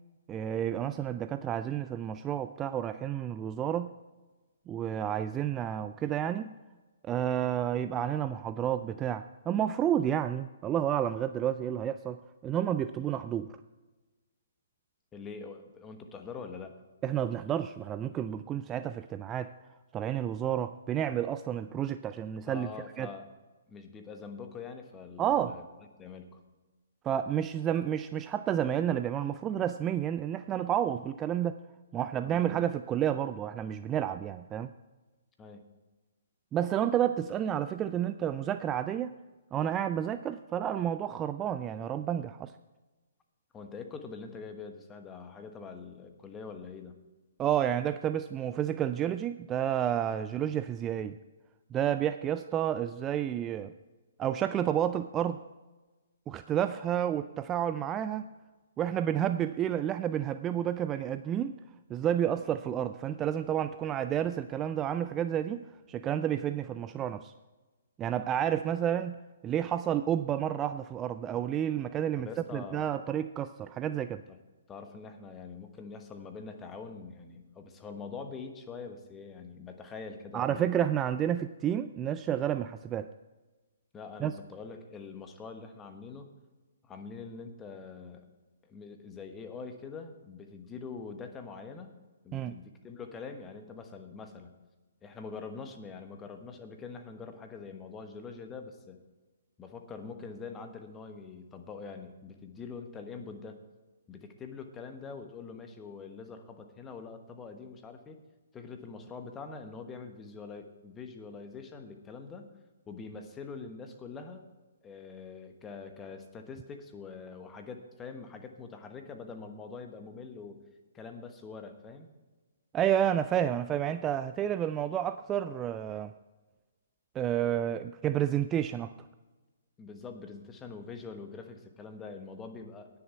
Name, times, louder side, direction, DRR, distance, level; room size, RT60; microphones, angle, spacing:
voice 1, 0.3-3.9 4.7-6.5 7.0-13.6 17.0-19.5 19.9-22.7 23.0-23.1 25.2-25.6 27.0-31.6 31.9-34.7 36.5-39.1 39.5-42.5 47.4-51.2 51.7-53.7 54.2-55.4 56.3-58.3 58.8-61.6 61.9-65.6 65.9-67.3 68.0-72.3 72.5-74.2 80.3-83.1 84.2-84.3 92.3-92.6 122.7-126.1 127.2-128.9, right 10 dB, 20° right, 11 dB, 0.3 m, -30 dB
voice 2, 15.1-16.8 22.5-23.3 23.7-25.6 26.0-26.4 32.2-32.5 35.4-35.6 43.5-46.9 72.2-72.8 74.3-74.4 74.7-80.7 83.9-86.3 86.8-88.3 88.6-91.9 92.2-94.5 95.0-99.0 99.6-103.6 104.1-108.2 108.5-112.5 112.9-114.5 114.8-120.6 120.9-122.1 129.8-132.9, left 5 dB, 15° left, 6 dB, 1.3 m, -44 dB
18.5 x 6.9 x 4.5 m, 1.2 s
figure-of-eight pair, 130°, 0 cm